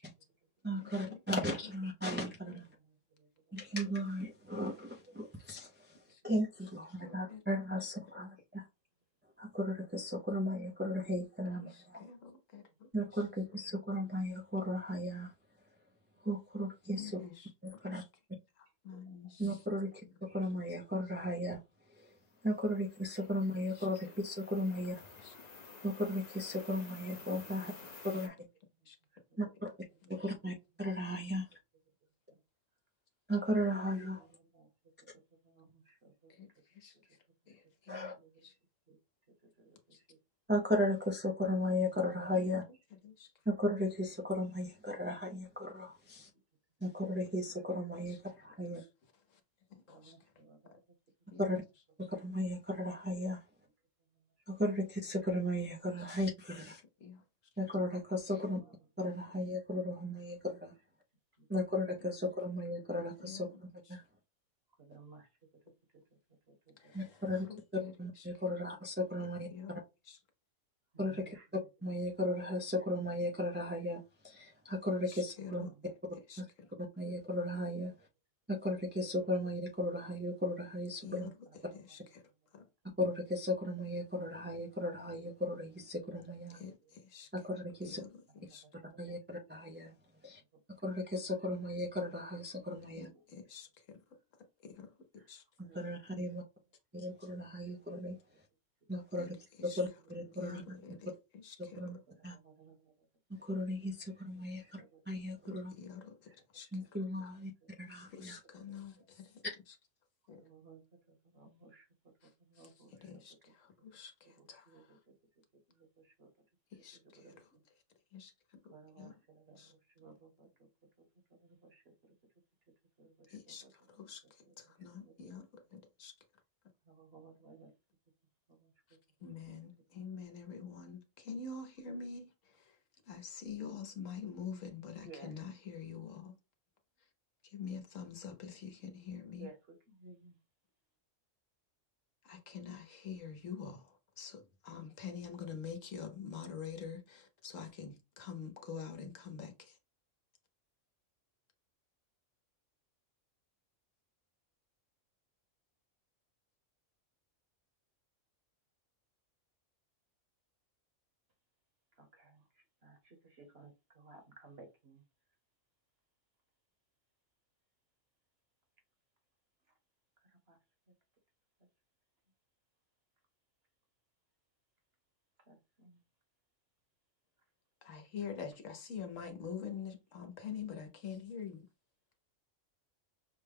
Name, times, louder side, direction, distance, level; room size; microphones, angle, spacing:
voice 1, 0.6-2.7 3.5-8.7 9.4-12.0 12.9-15.3 16.2-17.2 17.6-18.0 19.4-21.6 21.9-25.0 25.8-27.7 28.0-28.3 29.4-29.7 30.1-31.6 33.3-34.2 37.9-38.1 40.5-42.6 43.5-46.3 46.8-48.8 51.4-51.6 52.0-53.4 54.5-56.8 57.6-58.6 59.0-60.7 61.5-64.0 66.9-69.8 71.0-75.7 76.4-76.5 76.8-78.1 78.5-81.3 83.0-86.6 87.3-88.0 89.0-89.9 90.2-90.4 90.8-93.1 95.6-96.4 96.9-98.4 98.9-100.8 101.8-102.4 103.4-105.7 106.7-107.5 107.8-108.4, left 1 dB, 15° right, 0.3 m, -36 dB
voice 2, 2.8-3.3 18.9-19.3 27.1-27.8 29.4-29.5 30.1-30.2 34.2-34.7 35.4-36.3 38.1-38.3 38.9-39.0 39.6-39.8 41.8-42.2 49.9-50.6 51.3-51.5 55.0-55.1 58.3-58.8 59.7-59.8 61.4-61.5 64.8-65.3 66.8-66.9 70.9-71.7 75.6-75.9 78.7-78.9 81.5-82.0 86.8-86.9 88.6-89.2 93.1-93.2 95.2-95.3 95.6-96.3 97.9-98.0 100.0-100.1 100.5-100.7 102.1-102.9 103.5-103.9 104.6-105.0 106.3-106.7 108.6-109.1 110.4-110.8 111.1-111.9 112.5-113.2 114.4-115.0 115.7-116.3 116.9-117.4 118.7-120.5 121.3-121.8 123.0-124.0 124.4-124.6 124.9-125.4 126.9-127.7 128.6-128.7 135.0-135.3 139.4-140.4 162.0-162.4 162.8-165.0 170.5-170.6 175.5-176.0, right 4 dB, 50° right, 1.2 m, -59 dB
voice 3, 7.0-7.4 12.0-12.6 17.0-17.3 17.8-18.0 18.8-19.4 28.9-29.0 36.4-36.5 36.8-36.9 37.5-37.6 37.9-38.1 43.0-43.3 49.9-50.1 51.3-51.4 57.0-57.2 63.2-63.5 66.8-67.0 67.8-67.9 69.5-69.7 75.4-75.5 76.3-76.4 81.0-81.3 81.9-82.0 82.5-82.6 86.6-86.7 87.1-87.3 87.8-88.0 88.5-88.6 93.0-94.0 94.6-94.9 95.1-95.4 99.2-99.3 99.7-99.8 100.4-101.0 101.4-101.8 105.7-106.7 108.1-109.3 110.3-110.4 112.9-114.1 114.5-114.7 116.7-117.0 118.1-118.3 118.6-119.1 119.6-119.7 123.3-123.6 124.0-124.2 124.6-126.1 129.2-132.3 133.1-136.3 137.5-139.5 142.3-143.8 144.2-149.5 177.8-181.6, left 6 dB, 70° left, 1.3 m, -45 dB
sound 1, 22.4-28.3, left 4 dB, 40° left, 0.7 m, -52 dB
6.0 x 2.2 x 3.4 m
omnidirectional pair, 1.4 m